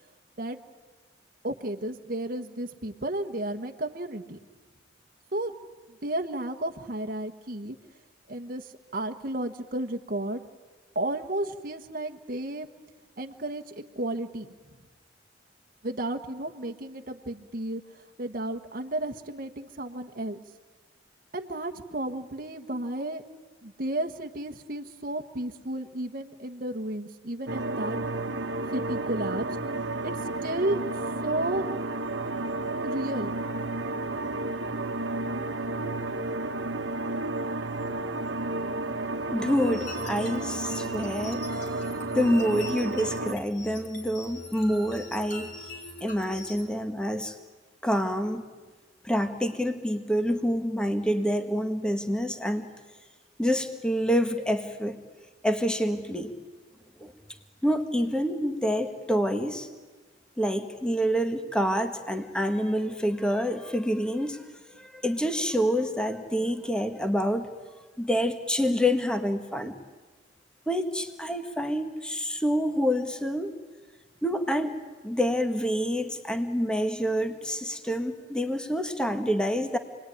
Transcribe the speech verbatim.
that okay, this there is this people and they are my community. So their lack of hierarchy in this archaeological record almost feels like they encourage equality without you know making it a big deal, without underestimating someone else. And that's probably why their cities feel so peaceful even in the ruins, even in that city collapse. It's still so real. Dude, I swear, the more you describe them, the more I imagine them as calm, practical people who minded their own business and just lived eff- efficiently. No, even their toys, like little cards and animal figure figurines, it just shows that they cared about their children having fun, which I find so wholesome. No, and their weights and measured system, they were so standardized that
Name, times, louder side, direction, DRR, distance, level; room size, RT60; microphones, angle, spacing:
voice 1, 1.4-4.4 5.3-5.5 6.0-7.8 8.3-10.4 10.9-12.7 13.2-14.5 15.8-17.8 18.2-20.4 21.3-23.2 23.6-28.0 28.7-29.6 30.0-30.1 30.4-30.8 31.2-31.6 32.8-33.3, right 1 dB, 45° right, 5 dB, 1.3 m, -32 dB
sound 1, 27.5-43.4, right 2 dB, 65° right, 1.4 m, -32 dB
voice 2, 39.3-41.4 42.1-45.5 46.0-47.4 47.8-48.4 49.0-52.7 53.4-55.0 55.4-56.3 57.0-57.1 57.6-59.7 60.4-67.5 68.0-69.7 70.7-73.5 74.2-79.8, equal, 5° left, 6 dB, 1.6 m, -27 dB
sound 2, 39.5-46.6, left 2 dB, 60° left, 4.9 m, -43 dB
28.0 x 20.5 x 10.0 m, 1.4 s
head